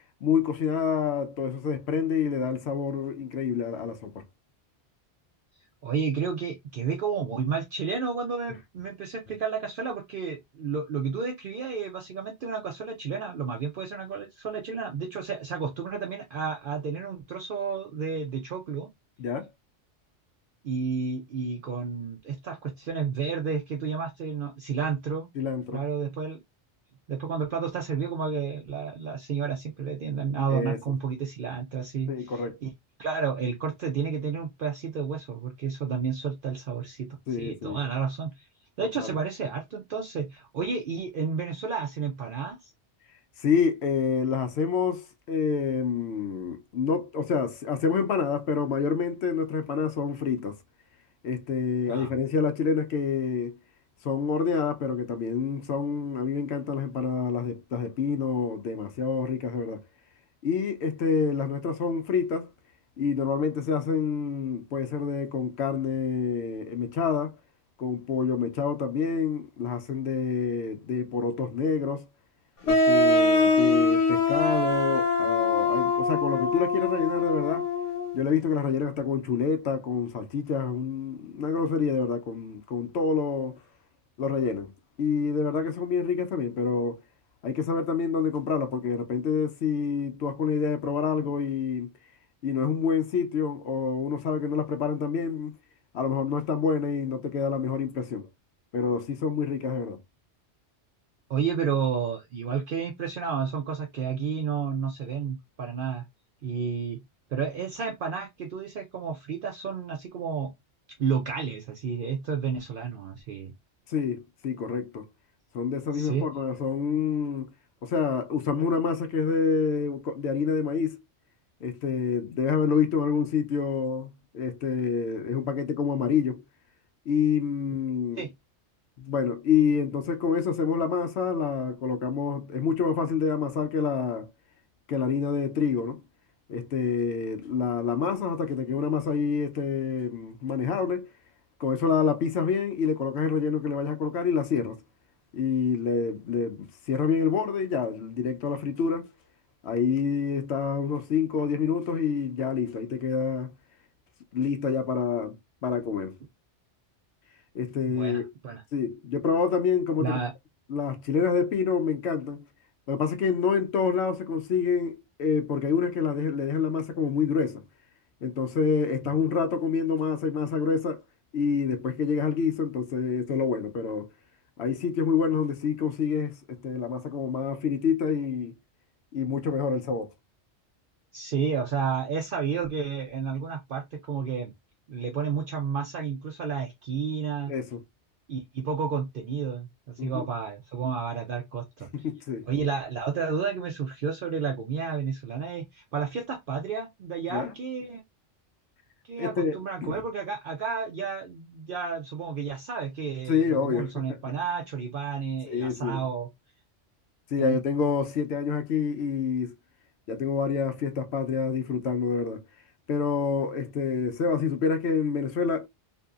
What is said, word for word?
Muy cocinada, todo eso se desprende y le da el sabor increíble a, a la sopa. Oye, creo que quedé como muy mal chileno cuando me, me empecé a explicar la cazuela, porque lo, lo que tú describías es básicamente una cazuela chilena, lo más bien puede ser una cazuela chilena. De hecho, se, se acostumbra también a, a tener un trozo de, de choclo ¿Ya? y, y con estas cuestiones verdes que tú llamaste, ¿no? Cilantro. Cilantro. Claro, después, después cuando el plato está servido, como que la, la señora siempre le tienden a adornar con un Eso. poquito de cilantro, así. Sí, correcto. Y claro, el corte tiene que tener un pedacito de hueso, porque eso también suelta el saborcito. Sí, Sí, sí, toda la razón. De hecho, se total. parece harto entonces. Oye, ¿y en Venezuela hacen empanadas? Sí, eh, las hacemos, eh, no, o sea, s- hacemos empanadas, pero mayormente nuestras empanadas son fritas. Este, a Ya. diferencia de las chilenas que son horneadas, pero que también son, a mí me encantan las empanadas, las de, las de pino, demasiado ricas, de verdad. Y este, las nuestras son fritas y normalmente se hacen, puede ser de, con carne mechada, con pollo mechado también, las hacen de, de porotos negros, este, de pescado, ah, hay- o sea, con lo que tú las quieras rellenar de verdad. Yo le he visto que las rellenan hasta con chuleta, con salchichas, un- una grosería de verdad, con, con todo lo, lo rellenan. Y de verdad que son bien ricas también, pero hay que saber también dónde comprarlas, porque de repente si tú vas con la idea de probar algo y, y no es un buen sitio, o uno sabe que no las preparan tan bien, a lo mejor no es tan buena y no te queda la mejor impresión. Pero sí son muy ricas de verdad. Oye, pero igual que impresionado, son cosas que aquí no, no se ven para nada. Y, pero esas empanadas que tú dices como fritas son así como locales, así, esto es venezolano, así. Sí, sí, correcto. Son de esa misma Sí, forma, son, o sea, usamos una masa que es de, de harina de maíz. Este, debes haberlo visto en algún sitio, este, es un paquete como amarillo. Y mm, sí, bueno, y entonces con eso hacemos la masa, la colocamos, es mucho más fácil de amasar que la, que la harina de trigo, ¿no? Este, la, la masa hasta que te quede una masa ahí este, manejable. Con eso la, la pisas bien y le colocas el relleno que le vayas a colocar y la cierras. Y le, le cierras bien el borde y ya, directo a la fritura. Ahí está unos cinco o diez minutos y ya listo. Ahí te queda lista ya para, para comer. Este, buena, buena. sí, yo he probado también, como te La, las chilenas de pino me encantan. Lo que pasa es que no en todos lados se consiguen, eh, porque hay unas que la dejan- le dejan la masa como muy gruesa. Entonces estás un rato comiendo masa y masa gruesa y después que llegas al guiso, entonces eso es lo bueno. Pero hay sitios muy buenos donde sí consigues este, la masa como más finitita y, y mucho mejor el sabor. sí, o sea, he sabido que en algunas partes como que le ponen mucha masa incluso a la esquina Eso. y, y poco contenido, así como Ujú. para, supongo, abaratar costos. Sí. Oye, la, la otra duda que me surgió sobre la comida venezolana es, para las fiestas patrias de allá, ¿Ya? ¿qué, qué Este, acostumbran a comer? Porque acá, acá ya, ya supongo que ya sabes que sí, lo común obvio. son empanadas, choripanes, el Sí, sí. asado. Sí, ya yo ¿Eh? tengo siete años aquí y ya tengo varias fiestas patrias disfrutando de verdad. Pero, este, Seba, si supieras que en Venezuela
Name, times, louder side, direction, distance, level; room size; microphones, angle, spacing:
voice 1, 0.2-4.2 19.2-19.5 25.4-25.8 30.5-30.8 32.1-32.6 37.3-37.8 39.0-39.1 43.4-50.6 51.2-53.6 54.0-59.8 60.4-62.5 63.0-67.3 67.8-72.1 72.6-77.7 78.1-83.6 84.2-84.7 85.0-87.0 87.4-91.9 92.4-95.6 95.9-98.3 98.7-100.0 113.9-115.1 115.5-117.5 117.8-121.0 121.6-126.4 127.1-128.2 129.0-134.3 134.9-136.0 136.5-141.1 141.6-144.8 145.3-149.1 149.6-153.5 154.3-155.3 155.6-156.2 157.5-158.3 158.7-160.2 160.7-162.5 162.9-167.6 168.2-171.0 171.3-174.1 174.6-178.6 179.1-180.1 187.5-187.8 190.0-190.3 191.9-192.4 197.3-197.5 199.2-199.5 199.8-200.0 203.3-204.2 205.5-206.1 207.3-209.5 210.1-212.4 212.9-215.7, left 6 dB, 70° left, 0.8 m, -27 dB
voice 2, 5.8-18.9 20.6-25.3 25.7-26.4 27.1-32.7 33.0-38.5 38.8-42.7 51.9-52.1 101.3-106.0 106.4-107.0 107.3-110.5 111.0-113.5 115.9-116.3 128.2-128.3 157.9-158.6 160.0-160.3 181.1-184.5 184.9-187.5 188.3-189.7 190.0-191.9 192.5-198.0 199.0-206.3 207.4-207.6, right 6 dB, 60° right, 0.6 m, -31 dB
sound 1, 72.7-78.2, left 3 dB, 85° left, 1.1 m, -23 dB
2.6 x 2.6 x 2.3 m
omnidirectional pair, 1.2 m